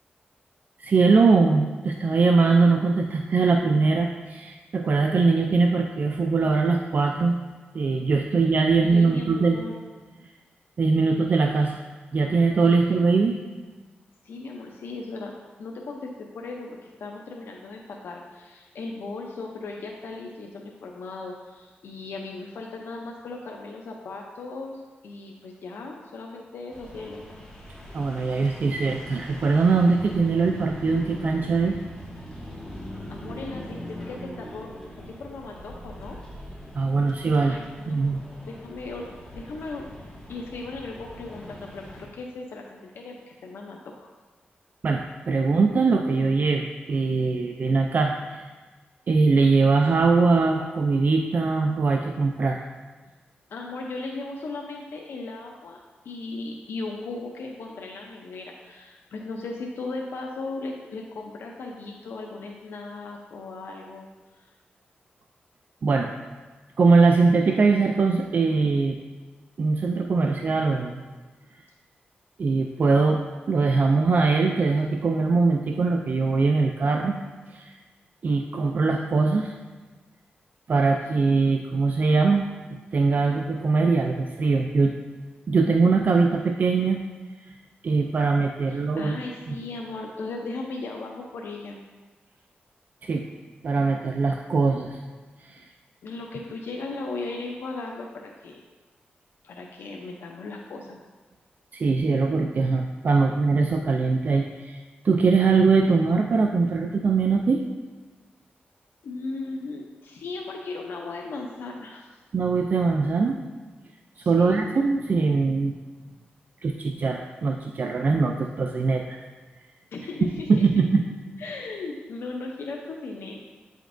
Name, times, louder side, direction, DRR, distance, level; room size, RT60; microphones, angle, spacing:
voice 1, 0.8-7.3 7.7-9.6 10.8-11.8 12.1-13.4 27.9-31.8 36.8-37.6 37.9-38.2 44.8-48.4 49.1-52.6 65.8-66.1 66.8-69.0 69.6-70.9 72.4-73.2 73.5-77.2 77.5-77.7 78.2-79.5 80.7-82.5 82.9-84.9 85.5-87.0 87.8-89.1 89.5-89.6 93.0-93.2 93.6-95.0 95.4-95.6 101.7-107.6 112.3-113.3 114.2-115.7 116.6-119.2 120.5-121.1, right 4 dB, 50° right, 3 dB, 0.3 m, -21 dB
voice 2, 8.8-9.8 14.2-15.3 15.6-27.2 33.1-34.7 35.1-36.2 37.5-38.1 38.4-43.9 53.5-55.8 56.0-64.1 64.3-64.5 88.7-91.8 96.0-98.6 99.4-101.0 109.0-112.1 114.2-114.6 119.9-120.5 121.4-123.4, left 3 dB, 85° left, 0 dB, 0.6 m, -37 dB
sound 1, 26.7-42.1, equal, 10° left, 1.4 m, -41 dB
8.6 x 5.1 x 2.6 m, 1.3 s
wide cardioid pair, 125°, 4 cm